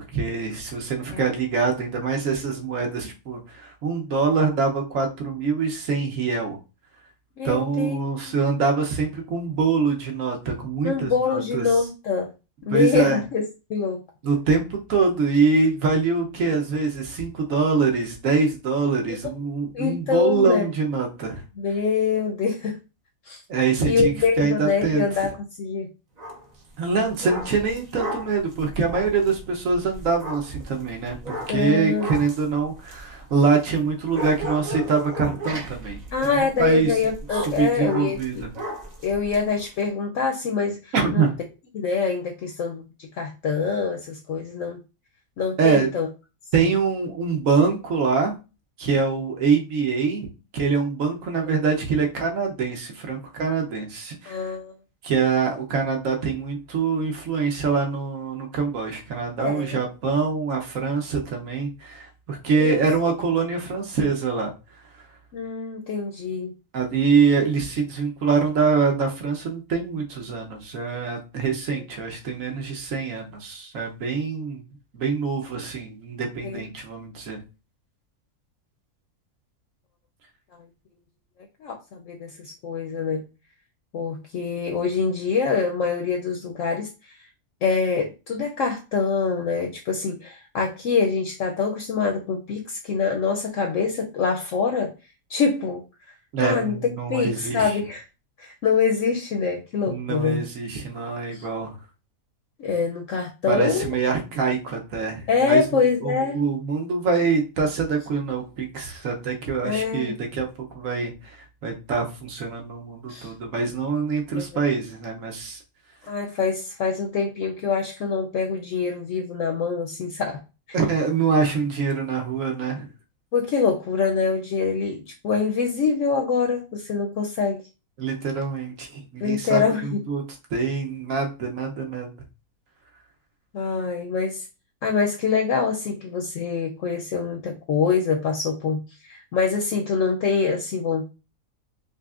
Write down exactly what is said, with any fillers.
Porque se você não ficar ligado, ainda mais essas moedas, tipo, um dólar dava quatro mil e cem riel. Meu Então, Deus. você andava sempre com um bolo de nota, com Um muitas bolo de notas. nota. Pois Meu é, Deus, que louco. o tempo todo. E valia o quê? Às vezes cinco dólares, dez dólares, um, um Então, bolão né? de nota. Meu Deus. Aí você E tinha o que ficar medo, ainda né, de atento. andar com esse... Não, você não tinha nem tanto medo, porque a maioria das pessoas andavam assim também, né? Porque, Hum. querendo ou não, lá tinha muito lugar que não aceitava cartão também. Ah, Um é, daí eu já país ia... É, eu ia, subdesenvolvido. eu ia até te perguntar, assim, mas não tem, né, ainda questão de cartão, essas coisas, não, não tem É, tão tem assim. um, um banco lá, que é o A B A, que ele é um banco, na verdade, que ele é canadense, franco-canadense. Ah, Que a, o Canadá tem muito influência lá no, no Camboja. Canadá, o é, Japão, a França também, porque era isso. uma colônia francesa lá. Hum, entendi. Ali eles se desvincularam da, da França não tem muitos anos, é recente, eu acho que tem menos de cem anos. É bem, bem novo, assim, É, independente, vamos dizer. tá, entendi. Legal saber dessas coisas, né? Porque hoje em dia, a maioria dos lugares, é, tudo é cartão, né? Tipo assim, aqui a gente tá tão acostumado com o Pix que na nossa cabeça, lá fora, tipo, ah, É, não tem não Pix, sabe? existe. Não existe, né? Que Não loucura. existe, não é igual. É, no Parece cartão, meio arcaico até. é, Mas o, pois é, o, o mundo vai estar se adequando ao Pix, até que eu acho que é, daqui a pouco vai vai estar funcionando no mundo todo, mas não entre os é. países, né? Mas Ai, faz, faz um tempinho que eu acho que eu não pego dinheiro vivo na mão, assim, sabe? eu não acho um dinheiro na rua, né? Pô, que loucura, né? O dinheiro, ele, tipo, é invisível agora, você não consegue, Literalmente. Ninguém sabe quanto o literalmente. outro tem, nada, nada, nada. Ai, mas, ai, mas que legal, assim, que você conheceu muita coisa, passou por... Mas, assim, tu não tem, assim, bom,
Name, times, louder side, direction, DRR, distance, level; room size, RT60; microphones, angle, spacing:
voice 1, 0.1-6.6 7.4-11.7 12.7-13.2 14.2-21.4 23.5-25.3 26.8-36.0 36.3-36.9 37.3-38.5 40.9-41.3 45.6-45.9 46.5-48.3 48.8-50.3 50.5-54.4 55.0-64.5 66.7-74.6 74.9-77.4 96.3-97.7 99.9-101.7 103.5-110.5 110.7-111.1 111.6-115.6 120.7-122.9 128.0-130.2 130.5-132.1, right 5 dB, 65° right, 1 dB, 1.2 m, -24 dB
voice 2, 7.4-8.3 10.8-12.3 12.6-13.4 13.7-14.0 19.7-20.7 21.6-22.8 23.3-23.4 23.8-25.9 31.5-32.1 36.1-38.4 39.0-41.3 41.7-44.8 45.4-46.1 46.6-46.7 54.3-54.7 59.4-59.8 62.5-62.8 65.3-66.5 76.4-76.7 81.6-83.2 83.9-87.3 87.6-94.9 95.3-95.9 96.4-98.0 98.4-100.4 101.3-101.4 102.6-104.0 105.3-106.4 109.6-110.1 113.1-113.3 114.3-114.4 116.1-120.3 120.7-120.8 123.3-127.6 129.2-130.0 133.5-134.4 134.8-138.8 139.1-141.0, left 5 dB, 65° left, 3 dB, 0.9 m, -24 dB
sound 1, 26.2-26.5 26.9-33.8 34.1-39.7, equal, 35° right, 0.7 m, -35 dB
5.3 x 2.4 x 2.4 m, 0.30 s
omnidirectional pair, 1.6 m